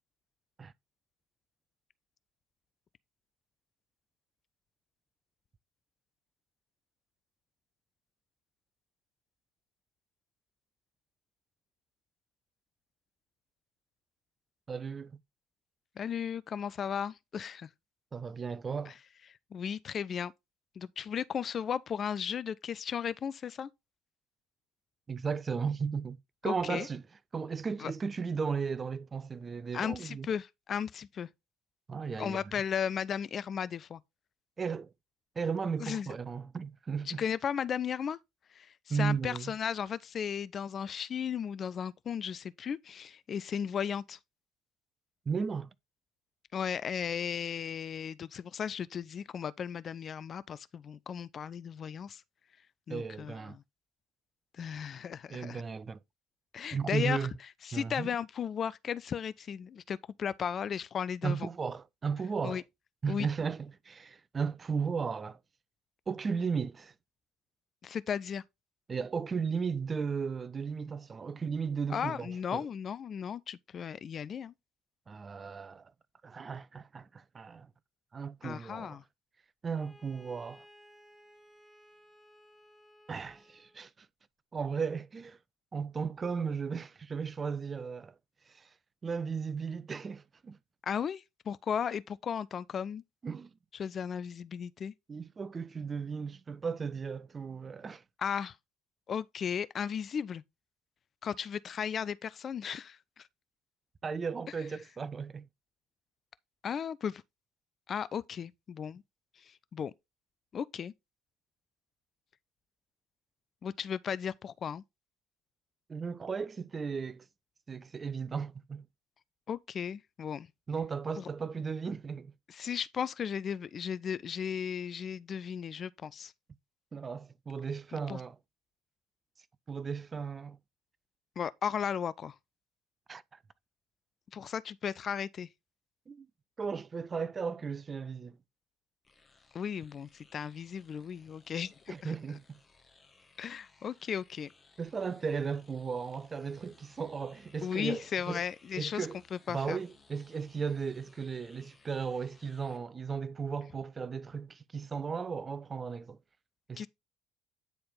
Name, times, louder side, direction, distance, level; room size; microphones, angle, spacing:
voice 1, 14.7-15.2 18.1-18.9 25.1-26.2 26.4-27.0 27.3-30.3 31.9-32.4 34.6-34.9 35.4-37.2 38.9-39.5 45.3-45.7 52.9-53.6 55.3-56.0 56.7-57.3 57.7-58.1 61.2-62.6 63.0-65.4 66.1-66.9 68.9-72.7 75.1-75.9 76.2-77.7 78.1-79.0 79.6-80.6 83.1-84.1 84.5-85.4 85.7-88.1 88.5-88.7 89.0-90.6 93.2-93.5 95.1-98.0 104.0-105.5 115.9-117.3 117.7-118.9 120.7-122.3 126.9-128.4 129.7-130.6 133.1-133.2 136.1-136.3 136.6-138.4 141.9-142.6 144.8-148.4 148.8-149.2 149.5-156.2 156.7-156.9, right 5 dB, 30° right, 0.5 m, -35 dB
voice 2, 16.0-17.7 18.9-19.0 19.5-20.3 20.8-23.7 26.4-26.9 27.8-27.9 29.7-31.3 32.2-34.0 35.8-36.1 37.1-38.2 38.5-44.2 46.5-52.2 52.9-53.6 54.5-55.6 56.5-57.3 57.6-61.5 62.4-62.6 63.1-63.3 67.8-68.4 71.9-74.5 78.4-79.0 90.8-93.0 93.7-94.9 98.2-98.6 99.1-100.4 101.2-103.3 106.6-107.2 107.9-109.0 109.4-109.9 110.5-110.9 113.6-114.8 119.5-120.5 121.2-121.3 122.5-126.3 127.9-128.2 131.4-132.4 134.3-135.5 139.5-142.1 143.4-144.5 147.6-149.8 156.8-156.9, left 7 dB, 40° left, 0.4 m, -35 dB
Bowed string instrument, 79.7-83.9, left 1 dB, 5° left, 1.2 m, -59 dB
sound 1, 139.0-152.8, left 3 dB, 20° left, 1.6 m, -63 dB
9.3 x 4.3 x 3.8 m
figure-of-eight pair, 55°, 0 cm